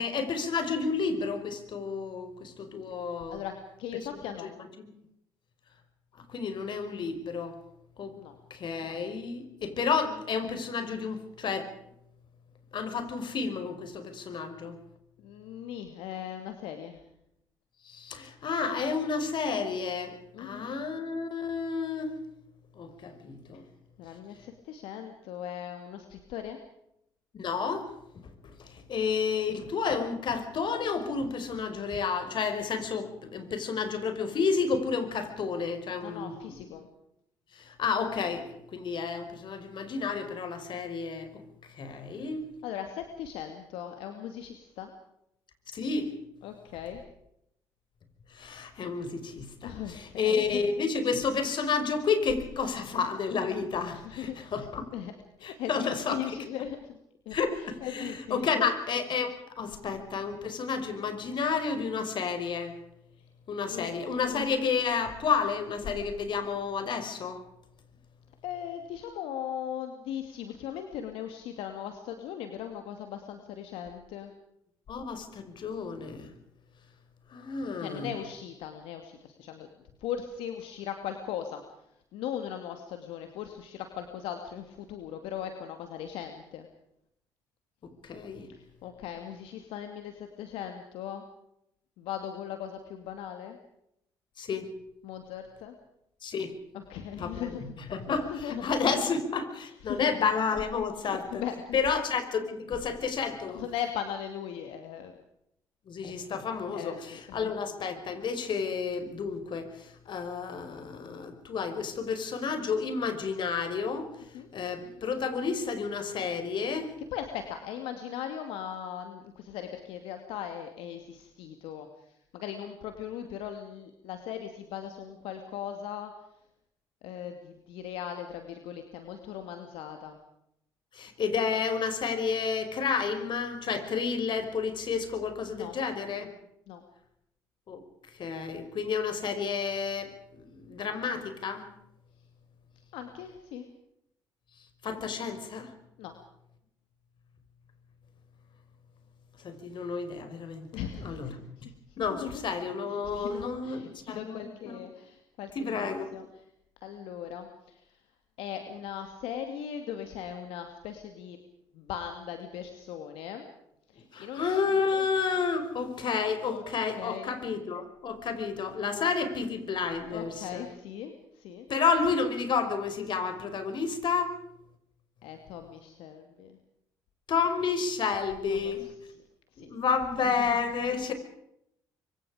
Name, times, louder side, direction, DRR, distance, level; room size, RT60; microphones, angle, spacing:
voice 1, 0.0-3.4 4.1-4.9 6.3-7.5 8.0-8.1 8.5-11.7 12.7-14.8 17.9-22.2 22.7-23.6 27.3-27.8 28.4-36.6 37.5-41.4 41.7-42.4 45.7-46.1 48.3-54.8 55.4-56.2 57.3-62.8 63.5-67.4 74.9-76.3 77.3-78.1 88.0-88.5 94.4-94.7 96.2-96.5 97.2-101.4 101.7-103.6 105.9-114.1 114.5-116.9 130.9-136.3 137.7-137.8 138.2-140.1 140.4-141.7 144.8-145.7 149.4-150.7 151.0-151.7 152.0-154.8 155.6-156.1 164.1-170.7 171.7-174.3 177.3-178.9 179.6-181.1, left 5 dB, 60° left, 8 dB, 5.5 m, -31 dB
voice 2, 3.3-4.5 8.2-8.4 15.2-17.0 20.3-20.7 24.0-26.6 36.0-36.9 42.1-42.2 42.6-44.9 46.4-47.0 49.6-50.6 53.9-54.4 54.9-55.1 55.4-57.0 57.3-58.7 63.7-63.9 68.4-74.3 77.8-79.7 80.0-81.6 82.1-86.7 88.5-91.2 92.0-93.6 95.0-95.7 96.7-97.7 98.3-98.6 99.6-100.1 101.1-101.8 103.5-105.1 106.0-106.1 106.7-107.5 114.3-114.5 117.1-126.1 127.0-130.2 135.5-135.8 136.7-136.8 142.9-143.7 146.0-146.1 150.7-151.3 151.6-152.4 152.9-156.4 156.8-158.0 158.4-161.4 161.7-163.4 163.9-164.6 166.5-166.6 167.0-167.4 170.1-171.7 175.2-176.6 178.5-178.7 179.5-179.7 180.3-180.5, left 9 dB, 80° left, 6 dB, 2.5 m, -39 dB
25.5 x 24.5 x 5.1 m, 0.76 s
supercardioid pair, 60°, 9 cm